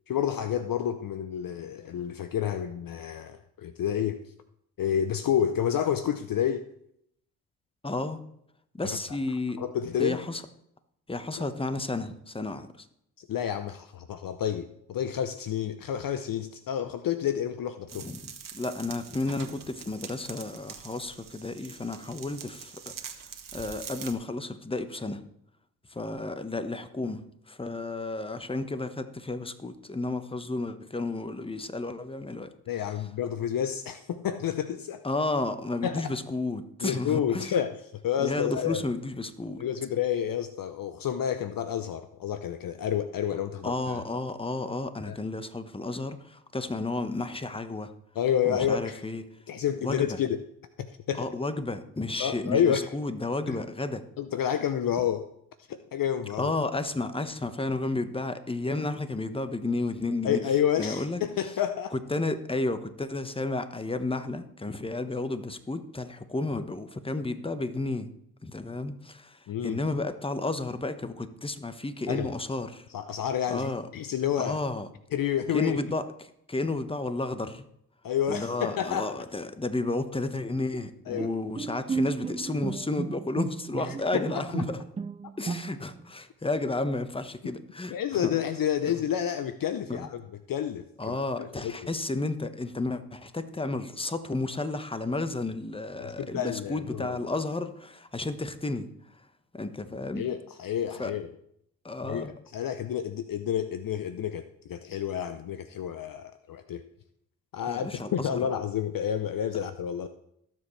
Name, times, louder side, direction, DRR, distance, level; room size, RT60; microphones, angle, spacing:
voice 1, 0.1-4.2 4.8-6.6 8.8-9.0 9.6-10.2 11.4-11.5 13.2-18.1 32.7-35.0 35.8-36.1 36.8-38.8 39.6-44.0 45.0-45.2 48.2-49.0 49.5-50.4 50.8-51.3 52.2-52.9 53.5-53.6 54.2-55.3 55.7-56.5 60.2-61.9 69.5-69.8 72.1-72.3 72.9-74.6 75.1-75.8 78.0-79.1 81.1-81.3 83.9-84.4 87.9-90.2 90.5-91.7 96.0-97.2 100.2-101.3 102.1-106.8 107.5-110.1, left 9 dB, 45° left, 11 dB, 0.8 m, -29 dB
voice 2, 7.8-8.2 8.8-9.6 10.0-10.4 11.1-12.9 18.0-22.8 23.0-25.2 25.9-32.5 35.0-37.5 38.2-39.6 43.6-47.9 48.4-49.2 49.8-50.1 51.2-54.0 56.4-60.4 60.8-61.2 61.9-68.1 68.4-72.8 73.5-73.8 74.4-74.9 75.5-76.0 76.5-77.7 78.3-84.8 85.4-88.4 89.9-90.1 91.0-98.9 99.5-100.2 101.0-101.1 101.8-102.3 107.7-108.4, left 2 dB, 10° left, 10 dB, 1.2 m, -32 dB
Sausage in oily frying pan sizzling, 17.9-24.1, right 7 dB, 45° right, 1.7 m, -44 dB
Bowed string instrument, 81.2-86.0, right 5 dB, 15° right, 0.4 m, -34 dB
18.5 x 7.5 x 3.3 m, 0.73 s
hypercardioid pair, 50°, 46 cm